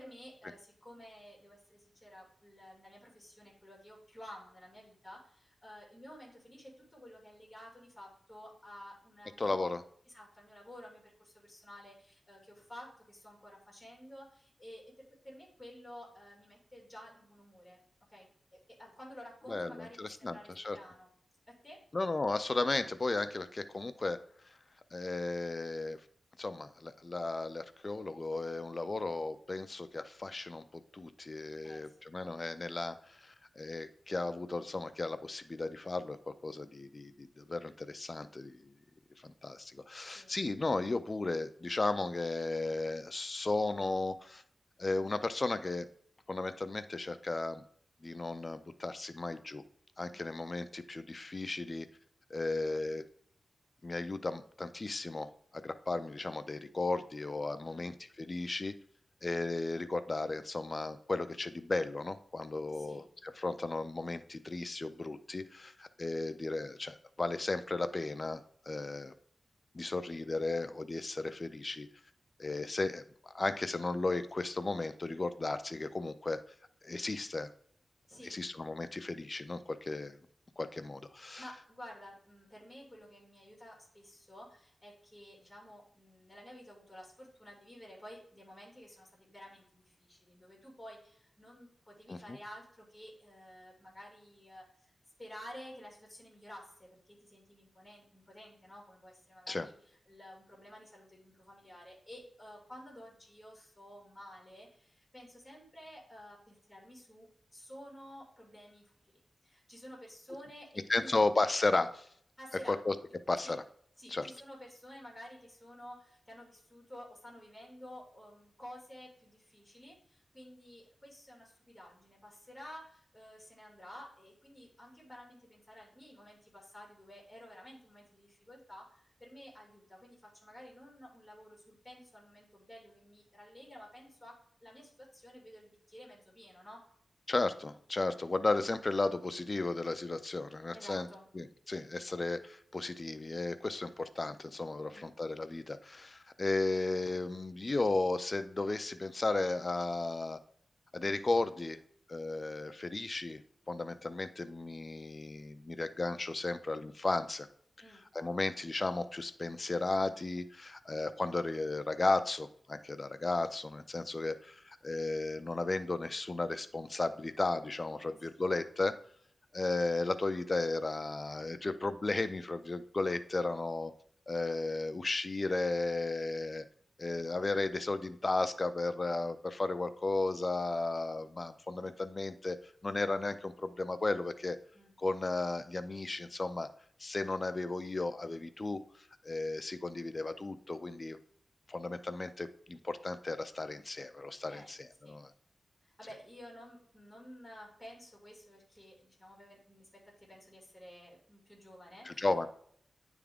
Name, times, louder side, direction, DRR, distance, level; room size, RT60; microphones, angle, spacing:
voice 1, 0.0-9.7 10.1-17.8 18.1-21.1 21.5-21.8 31.6-32.1 40.0-40.3 50.0-50.3 57.6-57.9 62.7-63.1 75.1-75.4 78.1-78.4 81.4-94.9 95.2-99.7 100.1-111.1 112.4-112.8 113.4-113.6 114.0-136.9 140.7-141.2 144.8-145.1 157.8-158.0 168.0-168.4 184.7-184.9 194.5-194.7 195.0-195.2 195.8-202.2, equal, 10° left, -2 dB, 2.2 m, -52 dB
voice 2, 9.4-9.8 19.5-20.8 21.9-24.2 24.4-24.5 24.9-26.0 26.4-30.6 30.9-36.2 36.4-38.7 39.2-44.4 44.8-45.9 46.3-47.6 48.0-49.6 50.0-51.9 52.3-53.0 53.8-58.7 59.2-69.1 69.7-71.9 72.4-76.4 76.8-77.5 78.2-80.2 80.6-81.4 92.1-92.4 99.5-99.7 110.9-112.1 112.7-112.9 113.3-113.6 114.1-114.3 137.3-141.1 141.3-150.4 150.9-151.8 152.1-157.5 158.1-169.0 169.5-173.9 174.3-176.6 177.0-182.6 182.8-184.6 185.0-186.7 187.0-188.8 189.2-191.2 191.7-195.3 202.0-202.5, left 2 dB, 35° left, 11 dB, 0.4 m, -35 dB
9.3 x 3.6 x 3.5 m, 0.62 s
wide cardioid pair, 105°, 0 cm